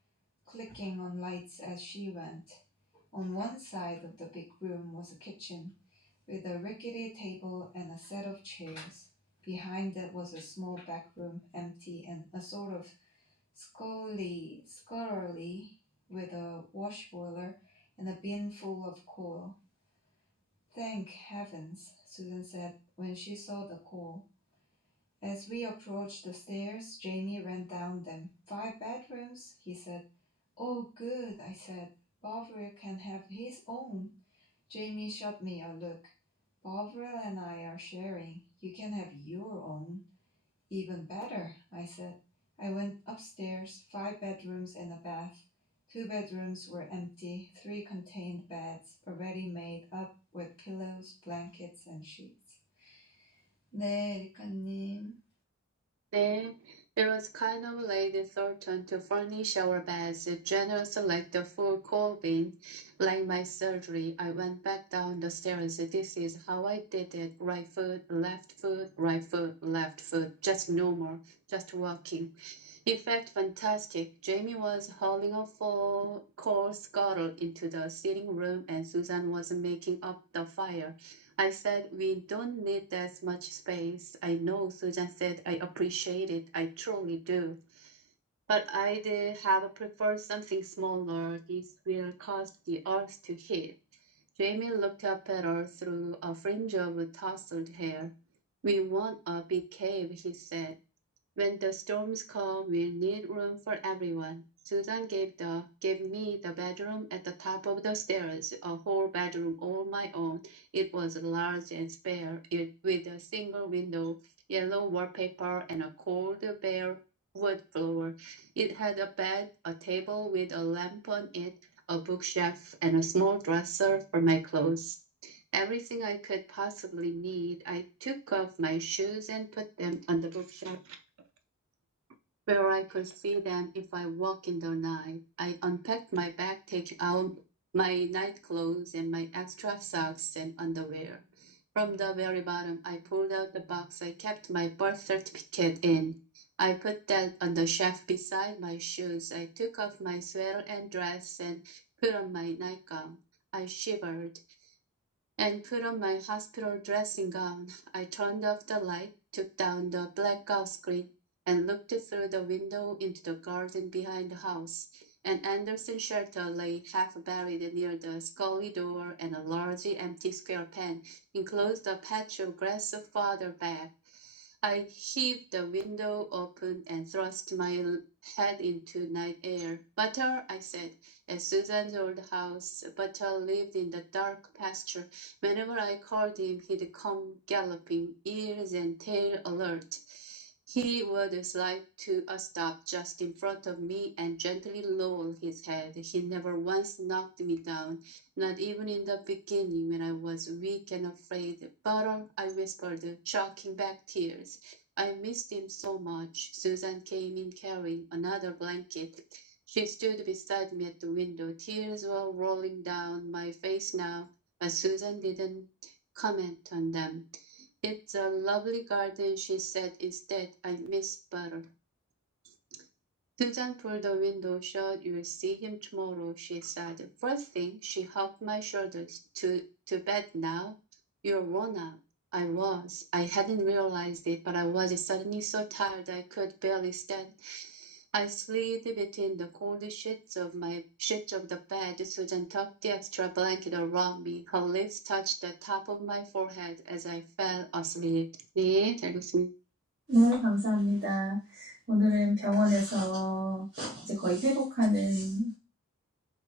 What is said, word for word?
clicking on lights as she went. On one side of the big room was a kitchen, with a rickety table and a set of chairs. Behind it was a small back room, empty and a sort of scullery, scullery with a wash boiler and a bin full of coal. "Thank heavens," Susan said when she saw the coal. As we approached the stairs, Jamie ran down them. "Five bedrooms," he said. "Oh, good," I said. "Bovril can have his own." Jamie shot me a look. "Bovril and I are sharing. You can have your own." "Even better," I said. I went upstairs, five bedrooms and a bath. Two bedrooms were empty, three contained beds, already made up with pillows, blankets, and sheets. 네, 리카님. 네, it was kind of Lady Thornton to furnish our beds, generous like the full coal bin. Like my surgery, I went back down the stairs. This is how I did it. Right foot, left foot, right foot, left foot. Just normal, just walking. In fact, fantastic. Jamie was hauling a full coal scuttle into the sitting room and Susan was making up the fire. I said, "We don't need that much space." "I know," Susan said. "I appreciate it. I truly do. But I'd have preferred something smaller. This will cost the earth to heat." Jamie looked up at her through a fringe of tousled hair. "We want a big cave," he said. "When the storms come, we'll need room for everyone." Susan gave the gave me the bedroom at the top of the stairs, a whole bedroom all my own. It was large and spare, it, with a single window, yellow wallpaper, and a cold, bare wood floor. It had a bed, a table with a lamp on it, a bookshelf, and a small dresser for my clothes. Everything I could possibly need. I took off my shoes and put them on the bookshelf, where I could see them if I walked in the night. I unpacked my bag, taking out my night clothes and my extra socks and underwear. From the very bottom, I pulled out the box I kept my birth certificate in. I put that on the shelf beside my shoes. I took off my sweater and dress and put on my nightgown. I shivered and put on my hospital dressing gown. I turned off the light, took down the blackout screen, and looked through the window into the garden behind the house. An Anderson shelter lay half buried near the scullery door, and a large empty square pen enclosed a patch of grass farther back. I heaved the window open and thrust my head into night air. "Butter," I said, at Susan's old house. Butter lived in the dark pasture. Whenever I called him, he'd come galloping, ears and tail alert. He would slide to a stop just in front of me and gently lower his head. He never once knocked me down, not even in the beginning when I was weak and afraid. "Butter," I whispered, choking back tears. I missed him so much. Susan came in carrying another blanket. She stood beside me at the window. Tears were rolling down my face now, but Susan didn't comment on them. "It's a lovely garden," she said instead. "I miss Butter." Susan pulled the window shut. "You'll see him tomorrow," she said. First thing, she hugged my shoulders. To, to bed now? "You're worn out." I was. I hadn't realized it, but I was suddenly so tired I could barely stand. I slid between the cold sheets of my sheets of the bed. Susan tucked the extra blanket around me. Her lips touched the top of my forehead as I fell asleep. 네, 잘 읽었습니다. 네, 감사합니다. 오늘은 병원에서 이제 거의 회복하는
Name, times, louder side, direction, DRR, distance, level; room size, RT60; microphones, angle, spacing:
voice 1, 0.5-2.6 2.9-5.7 6.3-9.0 9.4-12.9 13.5-15.7 16.1-19.5 20.7-22.7 23.0-24.2 25.2-30.0 30.6-31.9 32.2-34.1 34.7-36.0 36.6-40.0 40.7-42.1 42.6-45.4 45.9-50.1 50.3-52.3 52.8-53.3 53.7-55.2, left 1 dB, 20° left, -11 dB, 1.5 m, -41 dB
voice 2, 56.1-71.2 71.5-87.9 88.5-93.7 94.4-98.1 98.6-100.7 101.4-114.2 114.5-117.0 117.3-121.5 121.9-125.0 125.2-131.0 132.5-137.4 137.7-153.2 153.5-154.3 155.4-161.1 161.5-173.9 174.2-201.5 201.8-209.4 209.7-214.3 214.6-215.9 216.2-217.2 217.5-221.7 223.4-229.6 229.9-230.8 231.2-232.0 232.3-248.3 248.6-249.5, right 4 dB, 75° right, 7 dB, 0.5 m, -33 dB
voice 3, 250.1-255.5, equal, 45° right, -5 dB, 1.2 m, -27 dB
3.3 x 2.6 x 3.2 m, 0.30 s
head